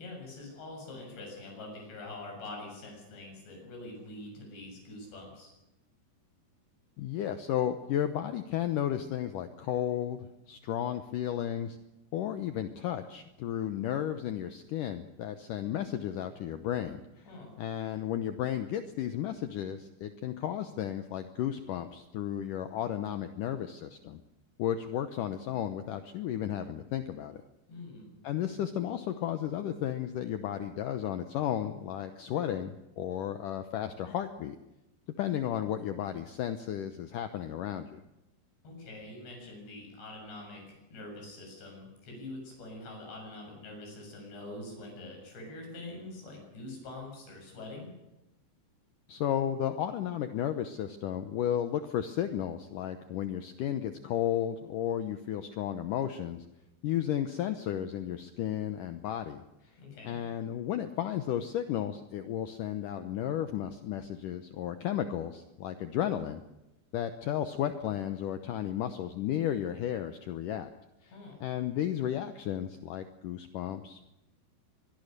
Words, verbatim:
Yeah, this is also interesting. I'd love to hear how our bodies sense things that really lead to these goosebumps. Yeah, so your body can notice things like cold, strong feelings, or even touch through nerves in your skin that send messages out to your brain. Huh. And when your brain gets these messages, it can cause things like goosebumps through your autonomic nervous system, which works on its own without you even having to think about it. Hmm. And this system also causes other things that your body does on its own, like sweating or a faster heartbeat, depending on what your body senses is happening around you. Okay, you mentioned the autonomic nervous system. Could you explain how the autonomic nervous system knows when to trigger things like goosebumps or sweating? So, the autonomic nervous system will look for signals like when your skin gets cold or you feel strong emotions using sensors in your skin and body. Okay. And when it finds those signals, it will send out nerve mus- messages or chemicals like adrenaline that tell sweat glands or tiny muscles near your hairs to react. Hmm. And these reactions, like goosebumps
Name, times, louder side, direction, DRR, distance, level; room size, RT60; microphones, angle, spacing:
voice 1, 0.0-5.5 17.3-17.5 27.7-28.1 38.6-47.9 59.8-60.2 71.1-71.4, left 2 dB, 70° left, 1 dB, 9.7 m, -45 dB
voice 2, 7.0-11.8 12.1-17.0 17.6-24.2 24.6-27.4 28.2-34.5 35.2-38.0 49.1-56.5 56.8-59.4 60.0-66.4 66.9-70.7 71.0-71.1 71.4-74.0, left 10 dB, 85° left, 9 dB, 1.8 m, -33 dB
24.5 x 22.0 x 6.7 m, 0.94 s
omnidirectional pair, 5.2 m